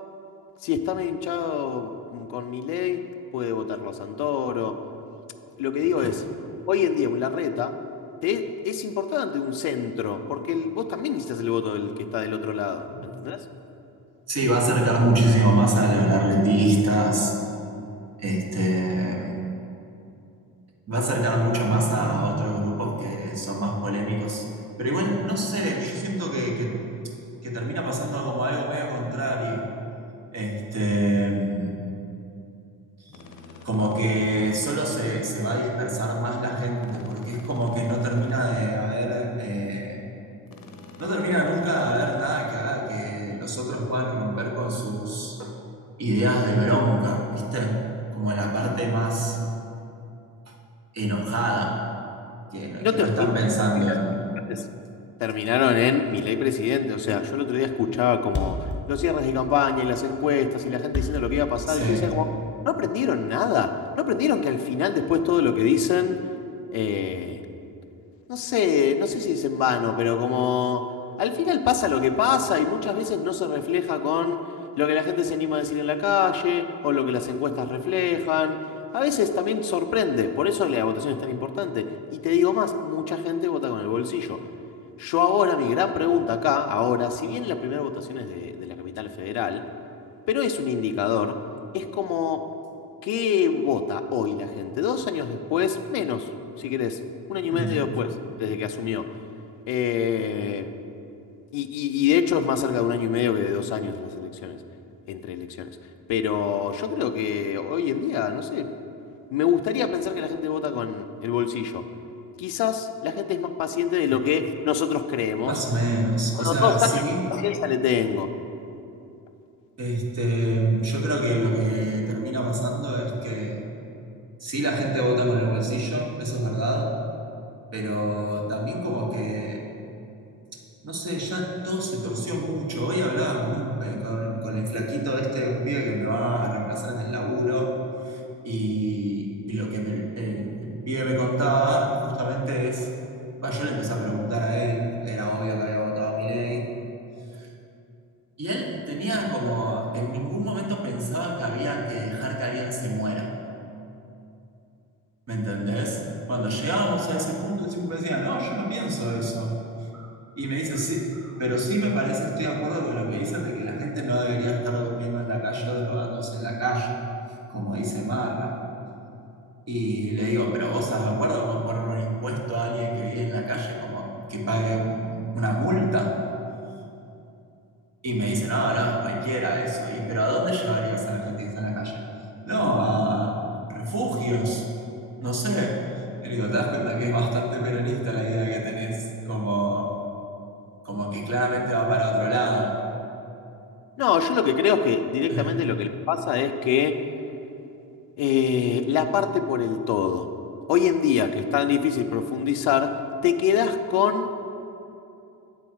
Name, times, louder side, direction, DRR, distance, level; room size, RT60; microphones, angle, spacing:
voice 1, 0.6-3.0 3.3-4.7 5.6-6.2 6.7-7.7 8.2-13.4 52.8-53.3 53.9-54.0 54.5-54.7 55.2-62.3 62.7-63.7 64.0-66.2 66.7-67.4 68.3-70.8 71.2-74.4 74.8-78.6 78.9-81.8 82.1-84.4 85.0-89.6 90.3-91.3 91.7-92.4 93.0-96.3 96.6-97.0 97.3-98.1 98.4-99.0 99.7-100.7 101.5-104.6 105.1-105.7 106.1-108.7 109.3-111.8 112.4-115.5 116.3-117.0 117.3-118.3 194.0-196.9 198.2-200.3 200.7-202.9 203.2-204.3, left 8 dB, 65° left, 9 dB, 0.5 m, -24 dB
voice 2, 14.3-17.3 18.2-19.4 20.9-24.4 24.8-26.7 27.4-29.7 30.3-31.8 33.6-40.0 41.0-45.5 46.0-47.8 48.1-49.4 50.5-50.6 50.9-51.7 52.5-54.2 61.7-62.1 97.5-97.8 115.4-117.2 119.8-123.6 124.4-126.9 127.7-129.6 130.8-137.7 138.0-142.9 143.4-146.6 147.3-147.5 148.4-153.3 155.3-156.0 156.3-159.5 159.9-166.9 167.5-168.6 169.7-176.1 178.0-182.0 182.4-183.4 183.7-184.6 185.2-189.9 190.8-192.8 195.3-195.5, right 1 dB, 35° right, 0 dB, 1.4 m, -26 dB
sound 1, 33.1-35.0 36.8-38.7 40.5-42.4, left 3 dB, 45° left, 0.9 m, -44 dB
Thump thud, 57.7-57.8 58.0-58.1 58.3-62.3, left 3 dB, 25° left, 1.0 m, -31 dB
8.3 x 3.9 x 4.7 m, 2.7 s
hypercardioid pair, 50°, 47 cm